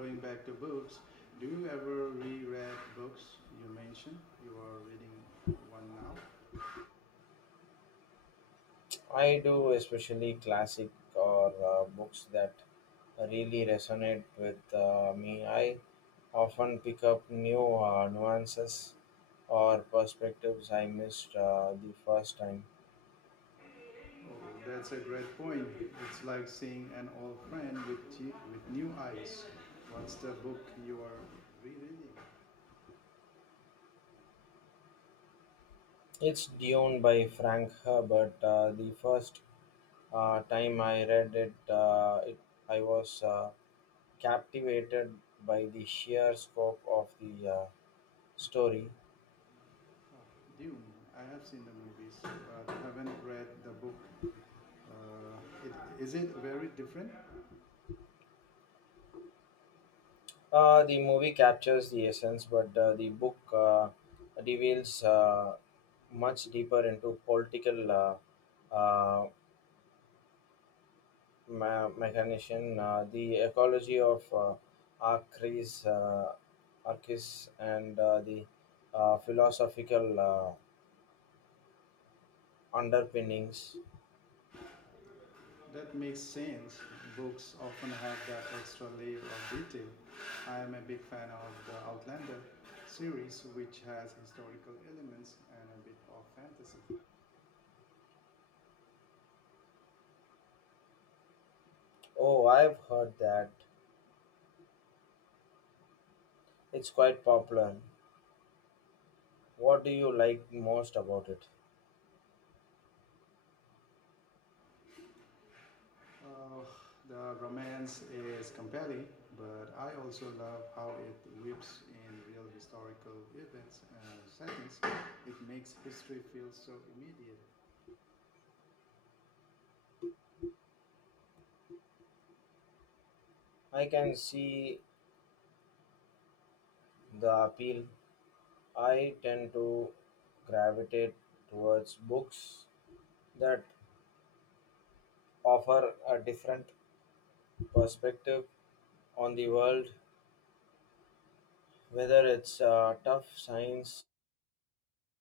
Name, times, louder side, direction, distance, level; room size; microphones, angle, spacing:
voice 1, 0.0-6.9 23.6-32.9 49.4-49.7 50.0-57.6 84.5-97.0 114.6-127.5, left 2 dB, 5° left, 0.8 m, -46 dB
voice 2, 9.1-10.9 11.1-12.5 13.2-15.8 16.3-18.9 19.5-22.6 36.2-39.3 40.1-42.4 42.7-43.5 44.2-47.7 48.4-48.9 60.5-63.9 64.4-65.6 66.1-68.2 68.7-69.3 71.5-74.6 75.0-76.4 76.8-78.4 78.9-80.5 82.7-83.7 102.2-103.5 106.7-107.8 109.6-111.4 130.0-130.1 130.4-130.5 133.7-134.7 137.1-137.9 138.7-139.9 140.5-141.1 141.5-142.6 143.4-143.6 145.4-146.6 147.7-148.4 149.2-149.9 151.9-154.0, left 9 dB, 45° left, 1.0 m, -30 dB
3.1 x 2.0 x 3.5 m
supercardioid pair, 175°, 19 cm